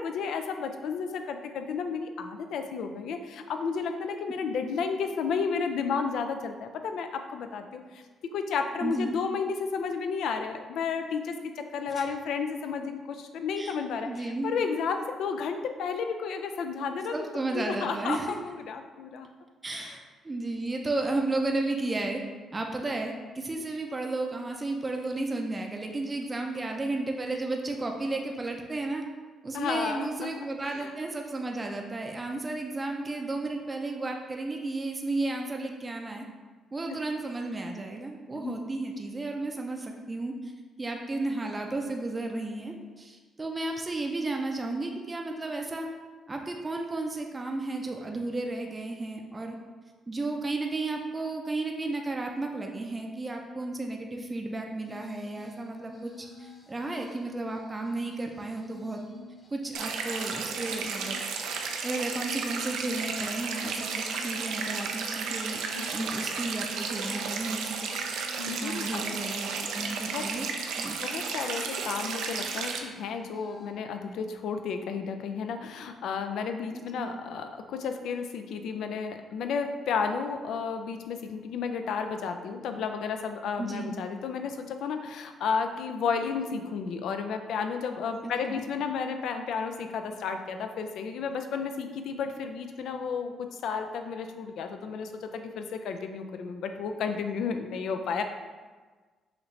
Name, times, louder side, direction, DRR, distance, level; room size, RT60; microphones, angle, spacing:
voice 1, 0.0-8.0 8.3-17.2 17.5-19.3 19.8-20.0 29.5-30.3 30.8-30.9 36.9-37.0 38.3-38.5 65.7-66.1 68.4-69.0 70.0-70.2 71.0-93.3 93.6-98.2, left 5 dB, 75° left, 7 dB, 0.4 m, -32 dB
voice 2, 8.8-9.1 11.9-12.1 13.6-13.8 14.0-14.5 17.1-18.4 19.6-22.2 22.5-29.0 29.4-36.3 36.7-40.5 40.8-45.9 46.3-49.6 50.1-59.0 59.5-61.2 61.8-65.6 65.9-68.0 68.4-70.5 70.8-71.0 77.0-77.1 83.6-83.9 88.2-88.6, right 2 dB, 25° right, 2 dB, 0.5 m, -33 dB
sound 1, 54.8-73.7, left 2 dB, 35° left, 0.9 m, -50 dB
sound 2, 59.7-72.8, right 5 dB, 85° right, 0.4 m, -33 dB
5.7 x 2.6 x 3.1 m, 1.4 s
cardioid pair, 90°, 0 cm